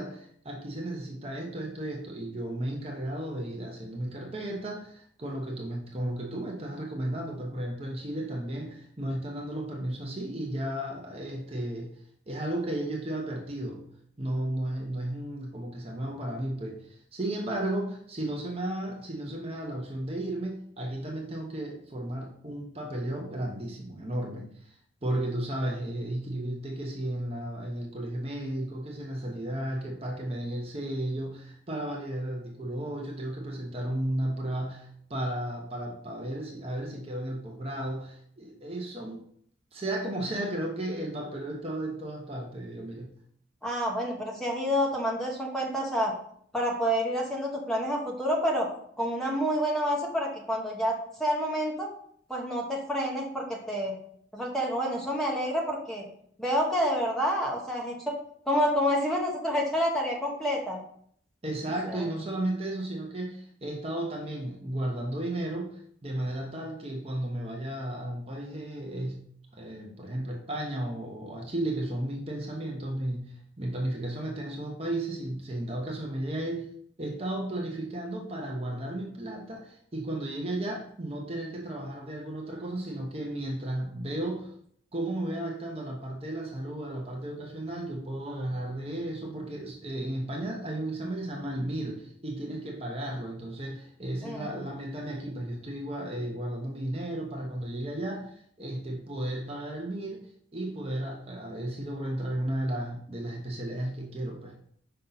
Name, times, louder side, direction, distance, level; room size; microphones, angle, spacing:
voice 1, 0.0-13.8 14.2-39.3 39.7-43.1 61.4-69.2 69.5-76.7 77.0-84.6 84.9-104.6, right 1 dB, 30° right, 0.8 m, -34 dB
voice 2, 43.6-46.1 46.5-48.7 49.0-51.9 52.3-53.9 54.3-56.0 56.4-58.2 58.5-60.8 61.9-62.1 94.2-94.6, equal, ahead, 1.0 m, -28 dB
5.6 x 5.2 x 3.9 m
head